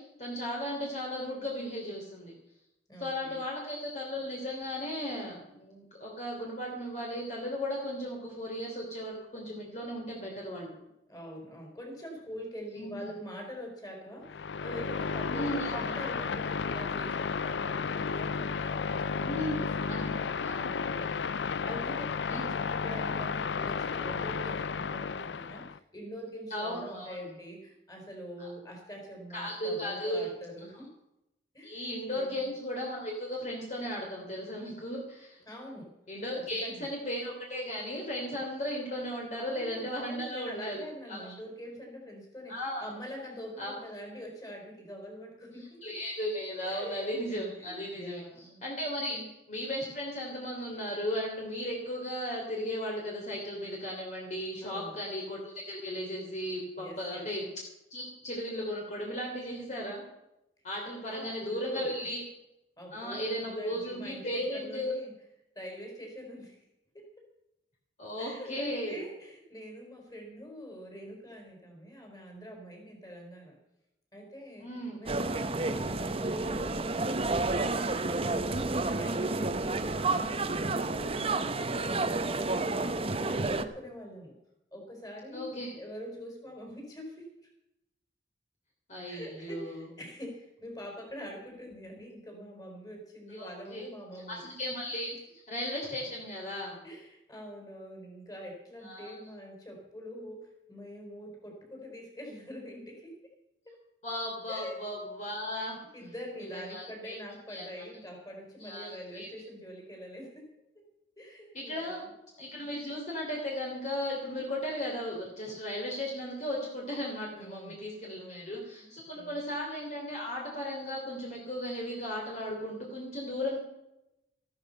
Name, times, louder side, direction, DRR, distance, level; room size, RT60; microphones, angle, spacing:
voice 1, 0.0-2.3 3.0-10.7 12.8-13.0 15.3-15.9 19.2-19.5 19.8-20.1 20.4-20.7 22.3-22.5 26.5-27.2 28.4-28.5 29.3-30.3 31.6-35.4 36.1-40.8 41.1-41.3 42.5-42.9 43.6-43.7 45.8-49.2 49.5-57.5 57.9-60.0 60.6-62.2 62.9-64.9 68.0-69.0 74.6-75.0 85.3-85.8 88.9-89.8 93.3-93.8 94.3-95.1 95.5-96.8 98.8-99.1 104.0-105.8 106.4-107.2 107.5-107.7 108.6-109.3 111.5-112.0 112.4-123.6, equal, 40° left, -2 dB, 3.3 m, -36 dB
voice 2, 2.9-3.4 11.1-20.3 20.9-21.3 21.6-30.9 31.5-31.9 32.1-32.5 34.2-34.3 35.4-36.0 36.3-36.9 39.4-45.9 46.6-47.2 47.6-48.6 49.1-49.3 54.6-55.0 56.7-57.3 61.0-62.1 62.8-65.2 65.5-66.7 66.9-67.0 68.2-73.6 74.1-74.7 75.0-84.4 84.7-87.5 89.1-94.4 95.1-95.2 96.8-103.1 103.6-103.8 104.5-104.8 105.6-110.5 111.2-112.1 117.4-117.8 118.2-119.4, equal, 20° left, 1 dB, 4.7 m, -44 dB
sound 1, 14.2-25.8, left 5 dB, 85° left, 0.5 m, -33 dB
sound 2, 75.1-83.6, right 3 dB, 35° right, 0.9 m, -30 dB
14.5 x 13.0 x 5.5 m, 0.88 s
head